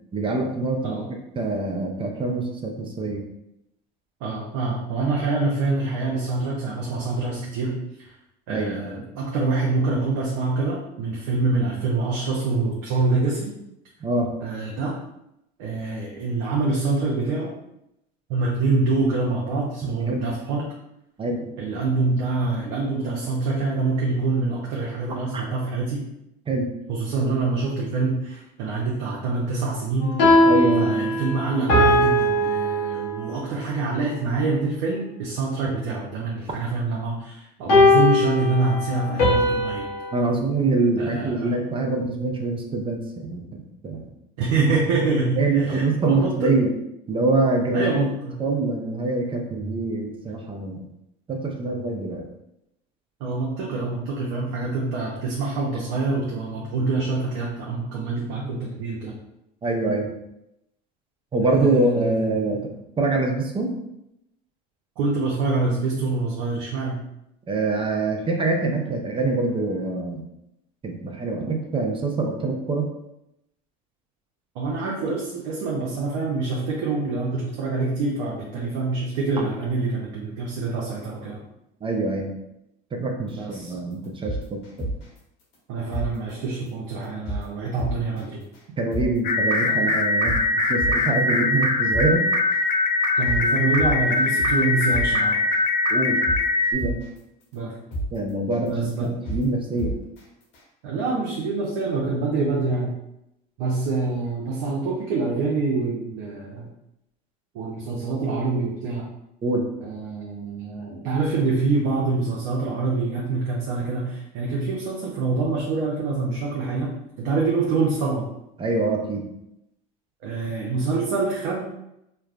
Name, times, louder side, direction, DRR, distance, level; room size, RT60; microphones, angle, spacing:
voice 1, 0.1-1.0 1.4-3.2 8.5-8.8 14.0-14.3 20.1-20.2 21.2-21.5 26.5-26.7 30.4-30.9 40.1-44.0 45.4-46.7 47.1-48.0 48.4-50.8 51.3-52.3 59.6-60.1 61.3-62.7 63.0-63.7 67.5-70.2 70.8-72.9 81.8-82.3 82.9-84.9 88.8-92.3 95.9-96.2 96.7-97.0 98.1-98.7 99.0-99.9 109.4-109.6 118.6-119.2, right 3 dB, 25° right, 2 dB, 0.5 m, -25 dB
voice 2, 4.2-8.2 8.5-13.6 14.4-15.0 15.6-17.5 18.3-20.7 21.6-26.0 26.9-30.4 30.8-39.9 41.0-41.5 44.4-46.6 47.7-48.4 53.2-59.2 61.4-62.4 65.0-67.0 74.5-81.4 83.4-83.7 85.7-88.4 89.7-89.9 93.2-95.5 97.5-97.8 98.7-99.1 100.8-102.9 103.6-106.7 107.5-109.1 109.8-116.9 117.2-118.3 120.2-121.7, right 3 dB, 75° right, -3 dB, 0.6 m, -26 dB
sound 1, 30.0-33.4 37.7-40.2, left 1 dB, 85° left, 0.9 m, -20 dB
sound 2, 83.5-83.7 84.0-85.2 85.5-85.6 85.9-86.1 86.5-86.7 87.0-87.4 87.8-88.2 88.5-88.6 88.9-89.1 89.5-89.7 90.0-91.2 91.5-91.6 91.9-92.1 92.5-92.7 93.0-93.4 93.8-94.6 94.9-95.1 95.5-95.7 96.0-97.2 97.5-97.6 97.9-98.1 98.5-98.7 99.0-99.4 99.8-100.2 100.5-100.6, right 1 dB, 65° left, 1.0 m, -29 dB
sound 3, 89.2-96.7, left 3 dB, 40° left, 0.4 m, -22 dB
3.2 x 2.0 x 2.4 m, 0.83 s
hypercardioid pair, 85°, 21 cm